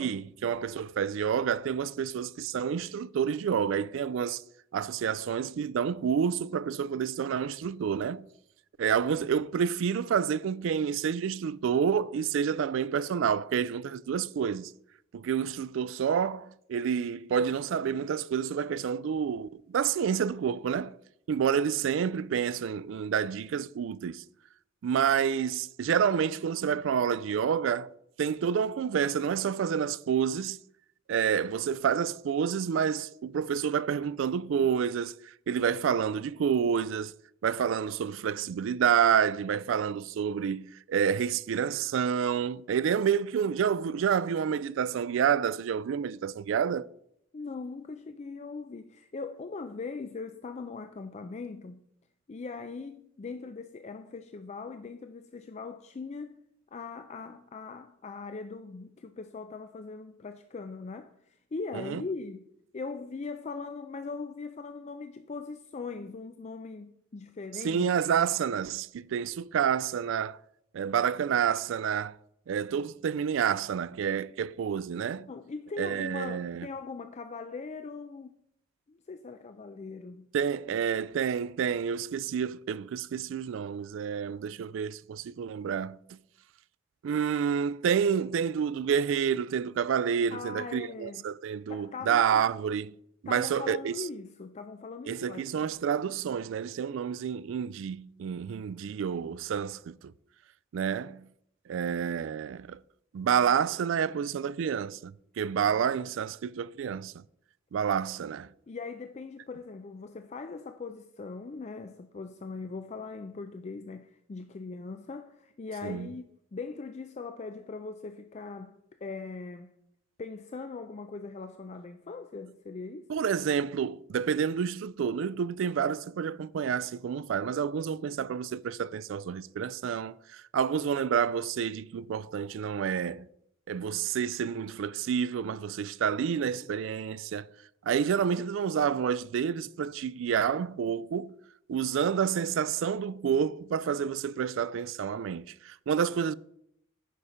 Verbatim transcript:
que é uma pessoa que faz yoga, tem algumas pessoas que são instrutores de yoga. Aí tem algumas associações que dão um curso para a pessoa poder se tornar um instrutor, né? É, alguns, eu prefiro fazer com quem seja instrutor e seja também personal, porque aí junta as duas coisas. Porque o instrutor só, ele pode não saber muitas coisas sobre a questão do, da ciência do corpo, né? Embora eles sempre pensem em, em dar dicas úteis. Mas, geralmente, quando você vai para uma aula de yoga, tem toda uma conversa, não é só fazendo as poses, é, você faz as poses, mas o professor vai perguntando coisas, ele vai falando de coisas, vai falando sobre flexibilidade, vai falando sobre é, respiração. Ele é meio que um... Já, ouviu, já viu uma meditação guiada? Você já ouviu uma meditação guiada? Não, nunca cheguei a ouvir. Eu, uma vez eu estava num acampamento e aí dentro desse... Era um festival e dentro desse festival tinha a, a, a, a área do, que o pessoal estava fazendo, praticando, né? E aí... Uhum. Eu via falando, mas eu ouvia falando nome de posições, uns nomes diferentes. Sim, as asanas, que tem Sukhasana, é, Barakanasana, é, todos terminam em asana, que é, que é pose, né? Não, e tem, é... alguma, tem alguma cavaleiro? Não sei se era cavaleiro. Tem, é, tem, tem, eu esqueci, eu esqueci os nomes, é, deixa eu ver se consigo lembrar. Hum, tem tem do, do guerreiro, tem do cavaleiro, tem da Ah, é. criança, tem do, da Estavam árvore, mas só, é, falando esse, isso, estavam falando esse isso aqui antes. são as traduções, né? Eles têm um nomes em hindi, em hindi ou sânscrito, né? É, Balasana é a posição da criança, porque Bala em sânscrito é criança. Balasana. E aí depende, por exemplo, você faz essa posição, né? Essa posição aí, vou falar em português, né? De criança. E Sim. aí, dentro disso, ela pede para você ficar é, pensando em alguma coisa relacionada à infância? Seria isso? Por exemplo, dependendo do instrutor, no YouTube tem vários que você pode acompanhar assim como faz, mas alguns vão pensar para você prestar atenção à sua respiração, alguns vão lembrar você de que o importante não é, é você ser muito flexível, mas você estar ali na experiência. Aí, geralmente, eles vão usar a voz deles para te guiar um pouco, usando a sensação do corpo para fazer você prestar atenção à mente. Uma das coisas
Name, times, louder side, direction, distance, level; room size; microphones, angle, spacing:
voice 1, 0.0-4.4 4.7-8.2 8.8-14.7 15.1-20.9 21.3-24.2 24.8-27.9 28.2-30.6 31.1-37.1 37.4-46.9 61.7-62.0 67.6-70.4 70.7-72.2 72.5-75.3 75.8-76.7 80.3-86.0 87.0-92.9 93.2-93.9 95.1-100.0 100.7-101.2 101.7-102.8 103.1-107.2 107.7-108.5 115.8-116.1 123.1-133.3 133.7-137.5 137.9-141.3 141.7-146.3, right 7 dB, 65° right, 0.3 m, -29 dB
voice 2, 47.3-51.8 52.3-56.4 56.7-62.4 62.7-67.9 75.2-78.4 78.9-80.3 90.3-91.3 91.7-92.5 93.3-95.4 108.7-118.7 119.0-119.7 120.2-123.1, left 4 dB, 35° left, 0.4 m, -40 dB
9.2 x 5.6 x 4.9 m
head